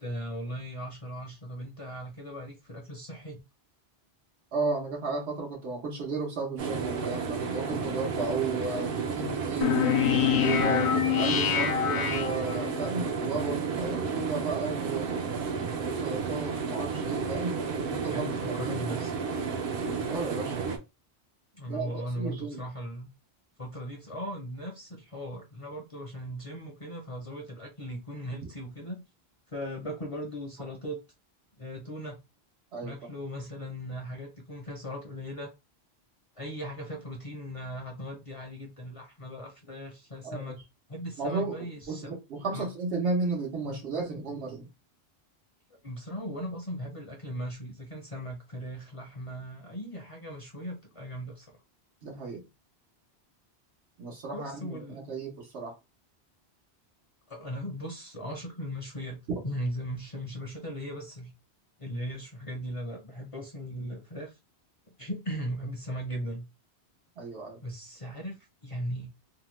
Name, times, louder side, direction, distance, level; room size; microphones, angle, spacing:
voice 1, 0.0-3.4 18.1-19.1 21.5-23.1 23.6-29.0 29.5-31.0 31.6-32.2 32.8-35.5 36.4-40.6 40.9-42.1 42.5-42.7 45.8-51.5 54.3-55.0 57.3-61.3 61.8-64.3 65.0-66.5 67.6-69.1, equal, 40° left, 0.6 m, -38 dB
voice 2, 4.5-10.0 10.4-15.2 15.8-18.8 20.1-20.7 21.6-22.6 32.7-32.9 40.2-40.4 41.2-44.7 52.0-52.4 54.0-55.7 67.2-67.6, right 4 dB, 85° right, 1.1 m, -33 dB
sound 1, 6.6-20.8, right 5 dB, 65° right, 0.8 m, -32 dB
sound 2, 9.6-12.9, left 9 dB, 85° left, 0.8 m, -26 dB
2.8 x 2.1 x 3.0 m
omnidirectional pair, 1.1 m